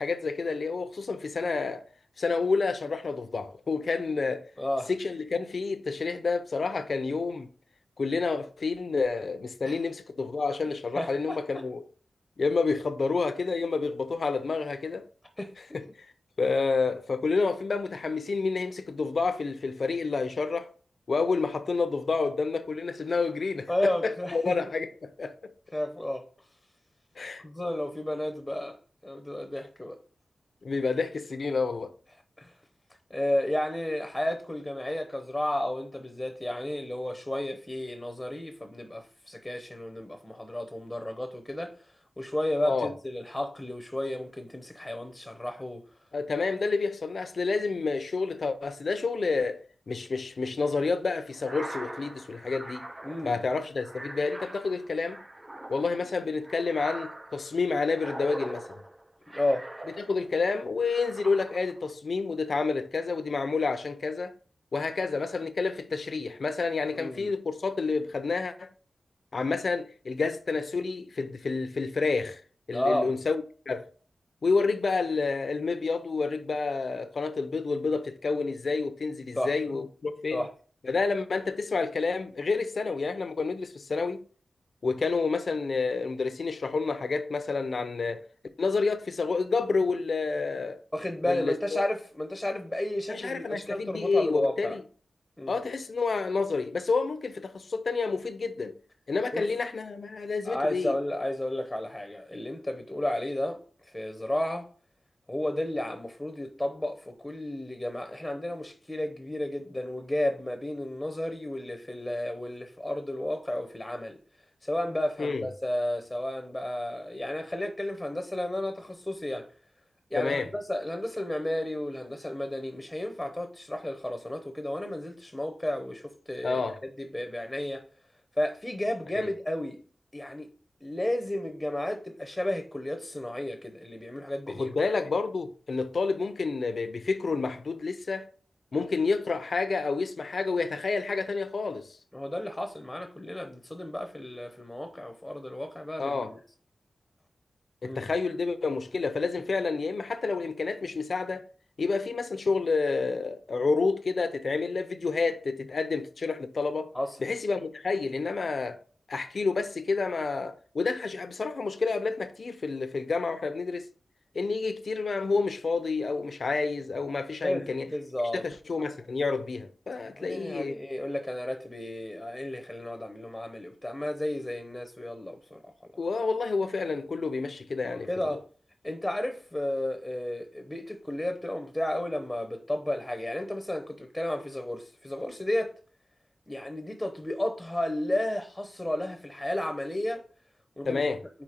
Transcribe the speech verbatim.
حاجات زي كده، اللي هو خصوصا في سنه في سنه اولى عشان رحنا ضفدع. وكان اه. السيكشن اللي كان فيه التشريح ده بصراحه كان يوم كلنا واقفين آه، مستنيين نمسك الضفدع عشان نشرحها، لان هم كانوا يا اما بيخدروها كده يا اما بيخبطوها على دماغها كده. ف... فكلنا واقفين بقى متحمسين مين هيمسك الضفدع في ال- في الفريق اللي هيشرح. واول ما حطينا الضفدع قدامنا كلنا سيبناها وجرينا ايوه ولا حاجه. خاف اه، خصوصا لو في بنات بقى بتبقى ضحك بقى. بيبقى ضحك السنين، اه والله. آه، يعني حياتكم الجامعية كزراعة أو أنت بالذات، يعني اللي هو شوية في نظري فبنبقى في سكاشن ونبقى في محاضرات ومدرجات وكده، وشوية بقى اه بتنزل الحقل، وشوية ممكن تمسك حيوان تشرحه. آه، تمام، ده اللي بيحصل. لا، اصل لازم الشغل، طب اصل ده شغل مش مش مش نظريات بقى فيثاغورس واقليدس والحاجات دي، ما امم هتعرفش تستفيد بيها. انت بتاخد الكلام، والله مثلا بنتكلم عن تصميم عنابر الدواجن مثلا، اه بتاخد الكلام وينزل يقول لك ادي التصميم، ودي اتعملت كذا، ودي معموله عشان كذا، وهكذا. مثلا بنتكلم في التشريح مثلا، يعني كان في امم الكورسات اللي خدناها عن مثلا الجهاز التناسلي في الد- في ال- في الفراخ، ال- اه الانثوي. ويوريك بقى ال- المبيض، ويوريك بقى قناة البيض، والبيضة بتتكون ازاي وبتنزل ازاي صح وبتروح فين. صح. فده لما انت بتسمع الكلام غير الثانوي. يعني احنا لما كنا ندرس في الثانوي وكانوا مثلا المدرسين يشرحوا لنا حاجات مثلا عن النظريات في صغو- الجبر وال واخد بالي، ما وال انتش عارف ما انتش عارف بأي مش شكل من عارف انا الأشكال هستفيد بيه تربطها ايه، بالواقع. وبالتالي اه امم تحس ان هو نظري بس. هو ممكن في تخصصات تانية مفيد جدا، انما كان لينا بص، احنا ما لازمته عايز ايه. اقول عايز اقول لك على حاجه. اللي انت بتقول عليه ده في زراعه هو ده اللي المفروض يتطبق في كل جامعه. احنا عندنا مشكله كبيره جدا وجاب ما بين النظري واللي في ال... واللي في ارض الواقع وفي العمل، سواء بقى في امم هندسه، سواء بقى يعني خلينا نتكلم في هندسه لان انا تخصصي يعني. يعني تمام. الهندسه الهندسه المعماري والهندسه المدني مش هينفع تقعد تشرح لي الخرسانات وكده وانا ما نزلتش موقع وشفت الحاجات اه دي ب- بعينيا. ففي جاب جامد صحيح. قوي يعني. لازم الجامعات تبقى شبه الكليات الصناعيه كده اللي بيعملوا حاجات وخد بايديهم. بالك برضو ان الطالب ممكن ب- بفكره المحدود لسه ممكن يقرأ حاجة او يسمع حاجة ويتخيل حاجة تانية خالص. هو ده اللي حاصل معانا كلنا، بنتصدم بقى في ال- في المواقع وفي ارض الواقع بقى اه بالناس. مم. التخيل ده بيبقى مشكلة. فلازم فعلا يا اما حتى لو الامكانيات مش مساعدة يبقى في مثلا شغل آه، عروض كده تتعمل لا فيديوهات تتقدم تتشرح للطلبة حصل. بحيث يبقى متخيل. انما احكي له بس كده ما. وده حاجة- بصراحة مشكلة قابلتنا كتير في ال- في الجامعة واحنا بندرس، ان يجي كتير ما هو مش فاضي او مش عايز او ما فيش بز- امكانيات، مش داتا بالظبط. شو مثلا يعرض بيها بعدين يعني فتلاقيه. ايه يقول لك انا راتبي ايه اللي يخليني اقعد اعمل لهم عملي وبتاع، ما زي زي الناس ويلا بسرعه خلاص. والله هو فعلا كله بيمشي كده هو يعني في كده ال... اه. انت عارف آه، آه، بيئة الكلية بتبقى ممتعة قوي لما بتطبق الحاجة. يعني انت مثلا كنت بتتكلم عن فيثاغورس. فيثاغورس ديت يعني دي تطبيقاتها لا حصر لها في الحياة العملية. وانت مش تمام.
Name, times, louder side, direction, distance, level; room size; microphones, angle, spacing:
voice 1, 0.0-1.8 2.2-4.5 4.9-7.5 8.0-11.8 12.4-15.1 15.7-15.8 16.4-20.7 21.1-25.5 27.2-27.4 30.6-31.9 42.7-42.9 46.1-52.9 53.2-55.2 55.7-58.8 60.0-64.3 64.7-68.7 69.3-72.4 72.7-73.9 74.4-80.4 80.8-84.2 84.8-88.2 88.6-90.8 91.2-91.8 93.1-94.8 95.5-98.7 99.1-101.0 115.2-115.5 120.1-120.5 126.4-126.8 129.2-129.3 134.5-138.3 138.7-141.9 146.0-146.3 147.8-151.4 151.8-156.9 157.2-158.8 159.1-163.8 164.3-167.9 168.3-170.8 176.0-178.1 190.8-191.2, left 4 dB, 60° left, 0.5 m, -29 dB
voice 2, 4.6-4.9 9.6-9.8 11.0-11.4 15.4-15.8 23.7-24.6 25.7-26.3 27.4-28.8 29.0-30.0 32.4-32.5 33.1-41.7 42.2-45.8 53.0-53.4 59.3-59.7 66.9-67.3 72.7-73.1 79.4-79.6 80.3-80.5 90.9-94.8 95.4-95.6 99.3-99.5 100.4-104.7 105.3-114.2 114.6-119.5 120.1-126.6 127.0-127.8 128.4-129.8 130.1-130.5 130.8-134.8 142.1-146.4 147.8-148.1 156.9-157.2 167.4-168.4 170.0-175.6 177.8-178.4 178.8-185.7 186.5-190.2 190.8-191.0, left 1 dB, 10° left, 0.7 m, -32 dB
sound 1, 51.3-60.4 60.8-61.9, right 1 dB, 20° right, 0.3 m, -42 dB
5.0 x 4.4 x 4.3 m
wide cardioid pair, 105°, 0 cm